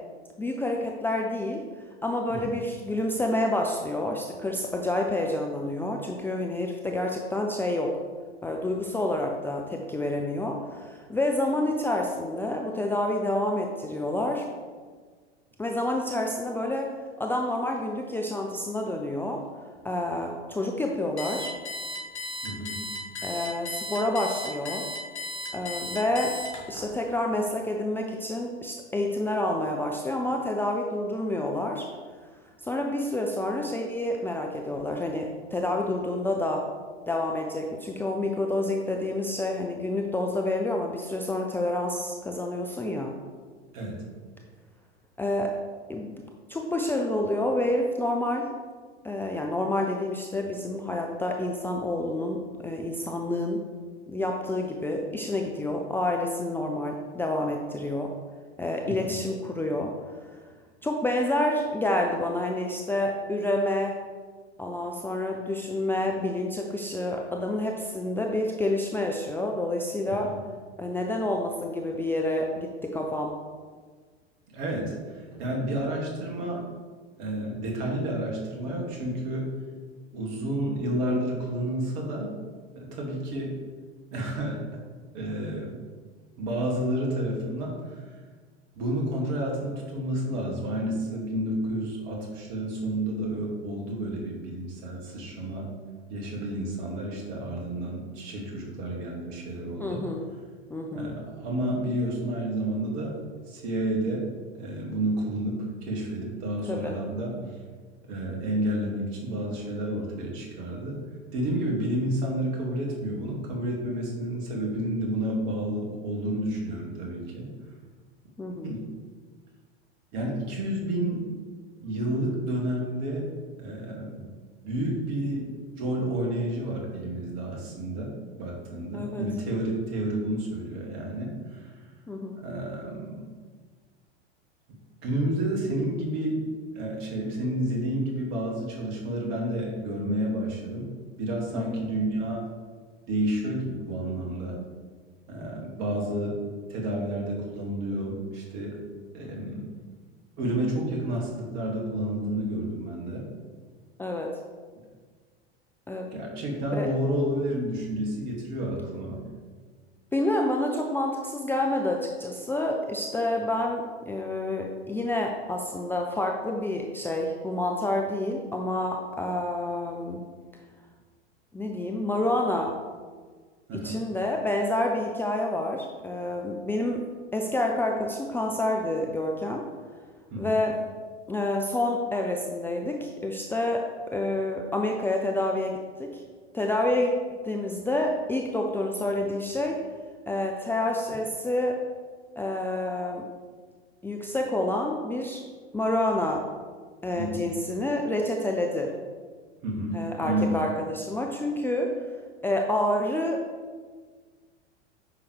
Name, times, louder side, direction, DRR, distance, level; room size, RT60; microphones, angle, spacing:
voice 1, 0.4-1.6 2.0-8.0 8.4-14.4 15.6-19.4 19.8-21.5 23.2-24.9 25.5-26.4 26.7-31.9 32.6-36.7 37.1-43.2 45.2-45.6 45.9-46.2 46.5-48.5 49.0-53.6 54.1-58.1 58.6-59.9 60.8-64.0 64.6-70.4 70.8-73.4 99.8-100.3 100.7-101.1 106.7-107.0 118.4-118.7 128.9-129.3 132.1-132.4 141.5-141.8 154.0-154.3 155.9-156.1 156.7-156.9 160.1-170.2 171.5-172.8 173.7-177.0 177.3-179.6 180.4-180.8 181.3-186.2 186.5-189.8 190.3-191.8 192.4-193.3 194.0-195.4 195.7-196.5 197.0-198.9 199.9-201.9 202.4-203.5, left 1 dB, 5° left, 0 dB, 0.5 m, -28 dB
Alarm, 21.2-26.8, left 1 dB, 70° left, 2.1 m, -35 dB
voice 2, 22.4-22.8 43.7-44.0 58.9-59.2 70.1-70.4 74.5-76.6 77.2-79.5 80.1-82.3 82.7-83.5 84.1-84.8 85.1-85.8 86.4-88.0 88.8-95.7 96.1-100.0 100.9-103.2 103.5-104.3 104.5-107.4 108.0-111.0 111.3-117.5 118.6-118.8 120.1-121.3 121.8-123.3 123.6-124.3 124.6-125.5 125.8-128.1 128.4-131.7 132.4-133.3 135.0-136.4 136.7-140.9 141.2-142.5 143.1-144.6 145.3-146.4 146.7-148.8 149.1-149.7 150.4-153.3 156.1-159.2 173.7-174.0 180.3-180.6 197.2-197.5 199.6-200.0 200.2-200.6, right 1 dB, 45° right, -1 dB, 2.4 m, -30 dB
9.6 x 5.7 x 3.4 m, 1.5 s
figure-of-eight pair, 90°, 34 cm